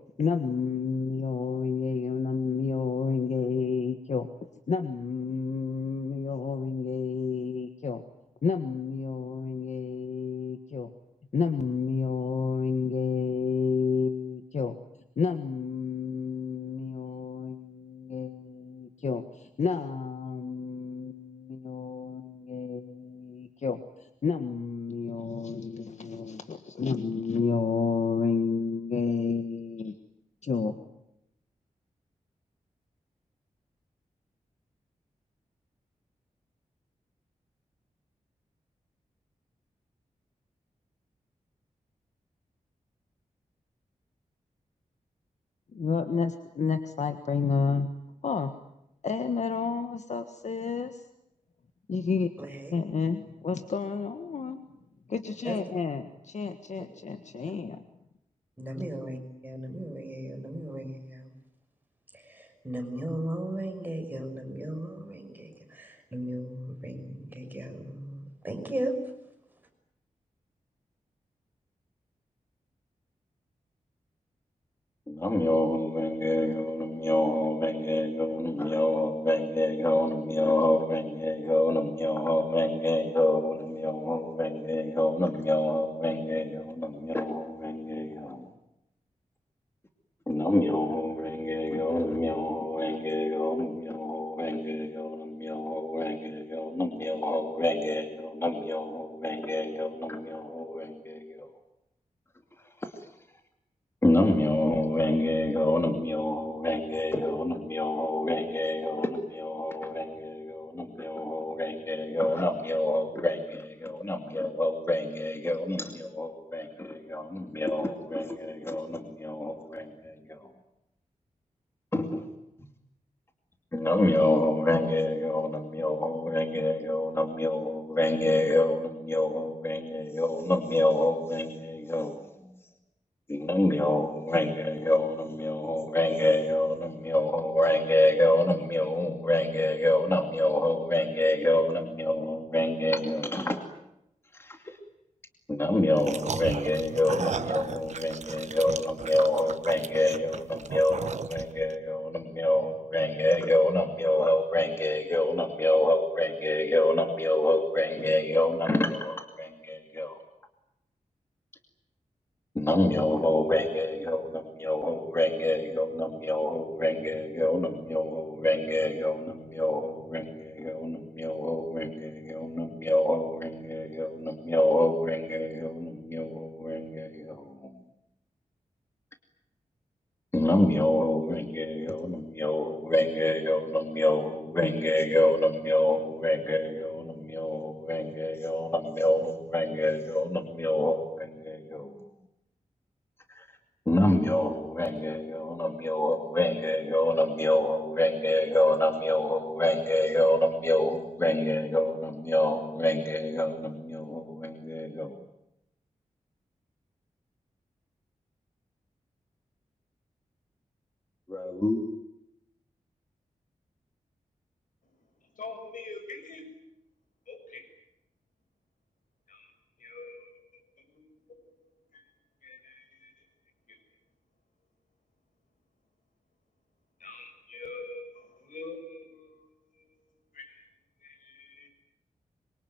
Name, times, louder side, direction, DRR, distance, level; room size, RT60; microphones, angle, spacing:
voice 1, 0.2-4.3 4.7-8.0 8.4-10.9 11.3-14.8 15.2-30.0 30.4-30.8 45.7-47.9 48.2-48.6 49.0-51.1 51.9-52.3 52.7-54.7 55.1-57.9, left 5 dB, 60° left, 8 dB, 1.6 m, -30 dB
voice 2, 52.4-52.7 55.4-55.6 58.6-59.2 59.4-61.3 62.1-68.9, right 1 dB, 15° right, 3 dB, 6.1 m, -36 dB
voice 3, 75.1-88.5 90.3-101.5 102.8-102.9 104.0-120.5 121.9-122.3 123.7-132.5 133.3-143.6 144.3-144.8 145.5-160.2 162.5-177.8 180.3-192.0 193.3-193.5 193.9-205.2 211.3-211.9, left 1 dB, 20° left, 5 dB, 2.5 m, -27 dB
sound 1, 146.0-151.7, right 6 dB, 60° right, 1.3 m, -35 dB
voice 4, 214.9-216.5 217.3-217.7 219.3-219.5 219.8-222.1 222.4-223.3 223.7-223.8 227.0-229.9 230.3-230.7 231.0-231.7, left 3 dB, 85° left, 5 dB, 7.3 m, -45 dB
26.0 x 24.0 x 9.4 m, 0.82 s
wide cardioid pair, 165°, 13 cm